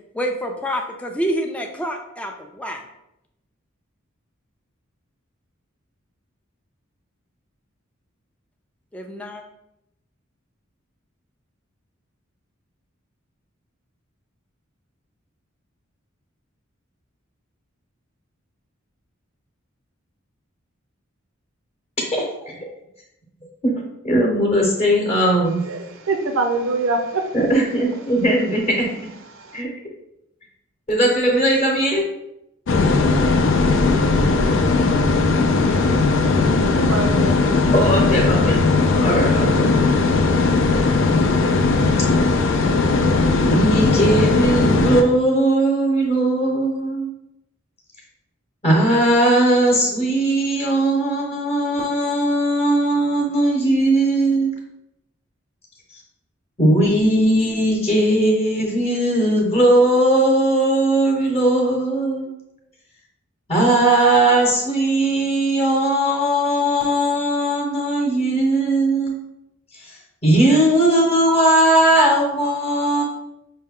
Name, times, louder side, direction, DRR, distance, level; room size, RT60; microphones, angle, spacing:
voice 1, 0.1-2.8 8.9-9.4, equal, 5° left, 2 dB, 0.3 m, -27 dB
voice 2, 22.1-22.5 23.6-23.7 24.0-25.6 27.3-28.8 29.5-29.7 30.9-32.1 37.7-38.6 38.9-39.7 43.4-47.1 48.6-54.6 56.6-62.3 63.5-69.1 70.2-73.0, right 1 dB, 30° left, -2 dB, 0.9 m, -18 dB
voice 3, 25.6-27.4 29.3-29.6 36.6-37.7, right 3 dB, 85° right, 5 dB, 0.6 m, -25 dB
sound 1, 32.7-45.0, left 3 dB, 70° left, 0.5 m, -18 dB
5.2 x 2.2 x 3.6 m, 0.84 s
head